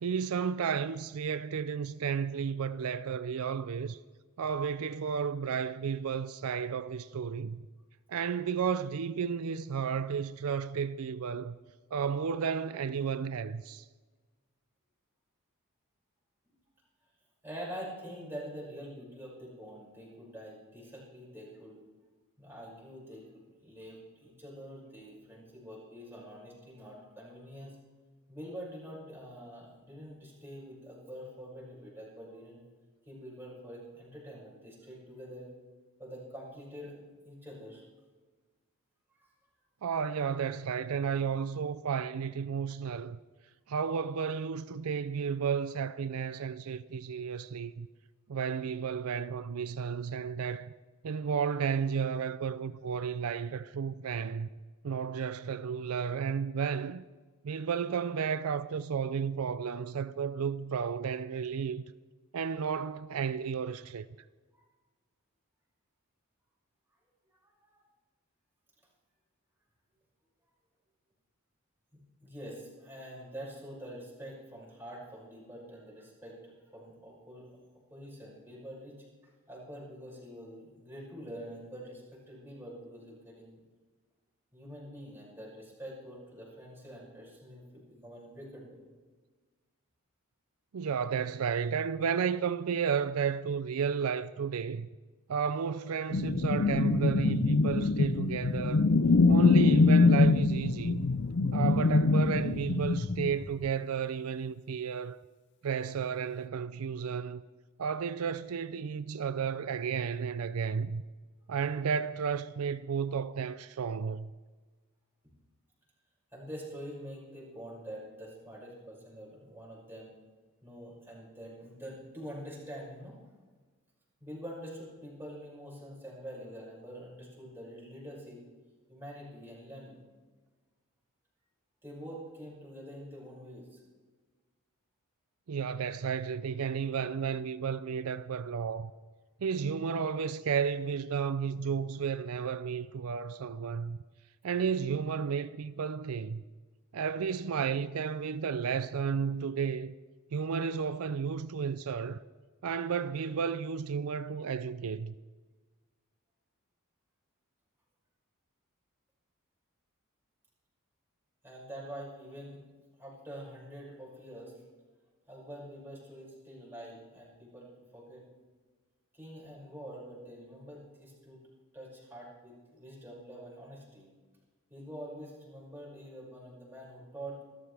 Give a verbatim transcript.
He sometimes reacted instantly, but later he always uh, waited for Bri- Birbal's side of the story. And because deep in his heart, he trusted Birbal uh, more than anyone else. And I think that is the real beauty of the bond. They could di- disagree, they could argue, they could left each other. The friendship was based on honesty, not convenience. Bilber did not uh, didn't stay with Akbar for benefit. Akbar didn't keep Bilber for entertainment. They stayed together for the completed each other. Ah, yeah, that's right. And I also find it emotional how Akbar used to take Birbal's happiness and safety seriously when Birbal went on missions and that involved danger. Akbar would worry like a true friend, not just a ruler. And when Birbal come back after solving problems, Akbar looked proud and relieved and not angry or strict. Yes, and that show the respect from heart from deeper than the respect from oppo- opposition. Birbal reached Akbar because he was a great ruler, and Akbar respected Birbal because he was getting human being, and that respect grew to the friendship and relationship become unbreakable. Yeah, that's right. And when I compare that to real life today, uh, most friendships are temporary. People stay together only when life is easy. Uh, but Akbar and Birbal stayed together even in fear, pressure, and the confusion. Uh, they trusted each other again and again, and that trust made both of them stronger. And the story make the bond that the smartest person or one of them know, and that the two understand. You know, Bilbo understood people, emotions, and values, and Akbar understood the leadership, humanity, and learning. They both came together in their own ways. Yeah, that's right, Ritik. And even when Birbal made Akbar law, his humor always carried wisdom. His jokes were never meant to hurt someone. And his humor made people think. Every smile came with a lesson. Today, humor is often used to insult, and but Birbal used humor to educate. And that why even after hundred of years, Akbar and Birbal story is still alive, and people forget king and war, but they remember these two touch heart with wisdom, love, and honesty. Bilbo always remembered he was one of the men who taught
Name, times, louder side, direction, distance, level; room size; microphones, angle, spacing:
voice 1, 0.0-4.0 4.4-7.6 8.1-11.6 11.9-13.9 39.8-43.2 43.7-47.9 48.3-50.7 51.0-54.5 54.8-57.0 57.4-61.8 62.3-64.1 90.7-94.9 95.3-98.9 99.3-101.1 101.5-105.2 105.6-107.4 107.8-111.0 111.5-114.3 135.5-138.9 139.4-144.0 144.4-146.4 146.9-149.9 150.3-152.2 152.6-155.1, right 6 dB, 80° right, 0.5 m, -32 dB
voice 2, 17.4-21.8 22.4-27.8 28.3-32.6 33.0-35.5 36.0-36.9 37.2-37.8 39.2-39.3 64.5-64.6 67.4-67.8 72.2-77.5 77.9-79.0 79.5-83.6 84.5-88.8 116.3-120.1 120.6-123.2 124.2-128.5 128.9-130.0 131.8-133.8 161.4-162.6 163.0-164.6 165.3-168.3 169.1-171.4 171.7-174.1 174.7-177.4, equal, 10° right, 6.2 m, -46 dB
sound 1, 96.1-103.5, left 3 dB, 55° left, 0.6 m, -24 dB
26.5 x 13.5 x 3.5 m
head